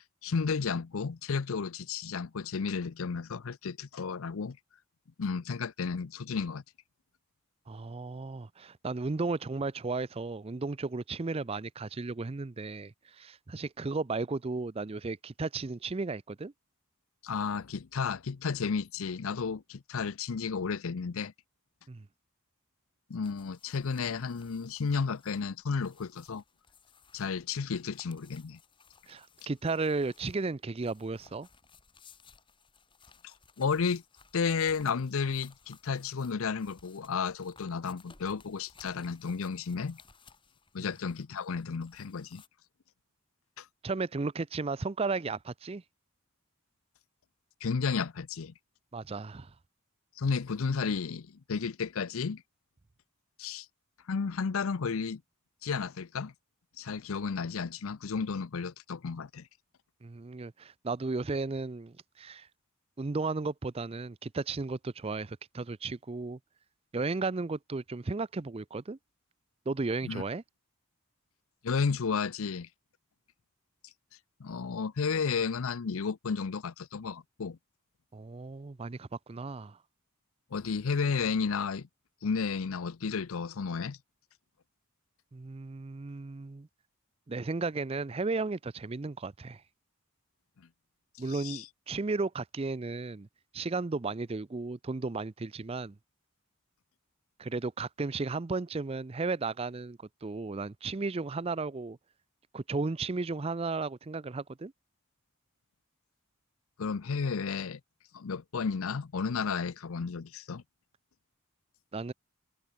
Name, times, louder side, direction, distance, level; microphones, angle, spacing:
voice 1, 0.2-4.6 5.2-6.6 17.2-21.3 23.1-26.4 27.1-28.6 33.2-34.0 34.3-40.0 40.7-42.4 43.6-43.7 47.6-48.5 50.2-52.4 53.4-53.7 54.1-55.2 55.6-56.3 56.8-59.5 70.0-70.2 71.6-72.7 74.4-77.6 80.5-81.9 82.2-84.0 91.3-91.6 106.8-107.8 108.1-110.6, left 5 dB, 70° left, 0.6 m, -32 dB
voice 2, 7.7-16.5 21.9-22.0 29.1-31.5 40.8-40.9 43.8-45.8 48.9-49.5 60.0-62.5 63.0-66.4 66.9-69.0 69.7-70.4 78.1-79.8 85.3-86.7 87.3-89.6 91.2-93.3 93.5-96.0 97.4-102.0 102.5-104.7 111.9-112.1, right 3 dB, 25° right, 0.4 m, -34 dB
sound 1, 23.2-42.5, left 5 dB, 20° left, 2.7 m, -60 dB
head